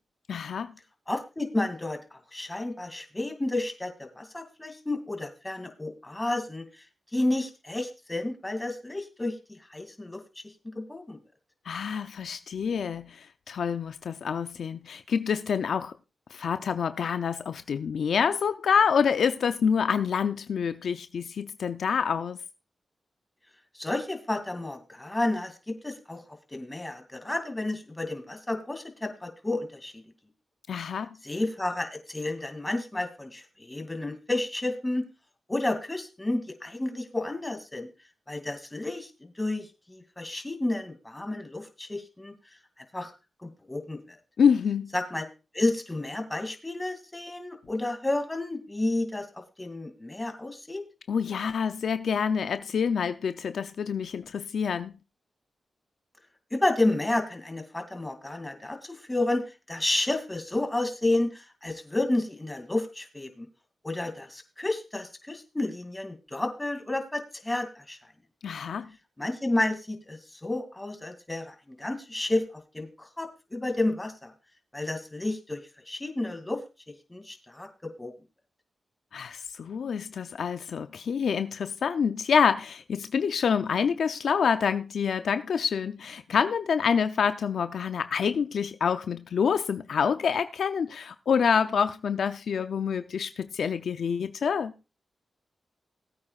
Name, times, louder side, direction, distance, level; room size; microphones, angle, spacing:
voice 1, 0.3-0.7 11.7-15.9 16.3-22.4 30.7-31.2 44.4-44.9 51.1-54.9 68.4-68.9 79.1-94.7, left 6 dB, 80° left, 0.5 m, -27 dB
voice 2, 1.1-6.8 7.1-10.2 10.7-11.2 23.7-26.2 26.5-30.0 31.2-35.1 35.5-37.9 38.3-42.3 42.9-43.1 43.4-44.2 44.9-45.3 45.5-50.8 56.5-63.5 63.8-68.0 69.2-74.3 74.7-76.6 77.1-78.1, left 2 dB, 20° left, 2.5 m, -31 dB
19.5 x 8.6 x 2.4 m
cardioid pair, 50°, 0 cm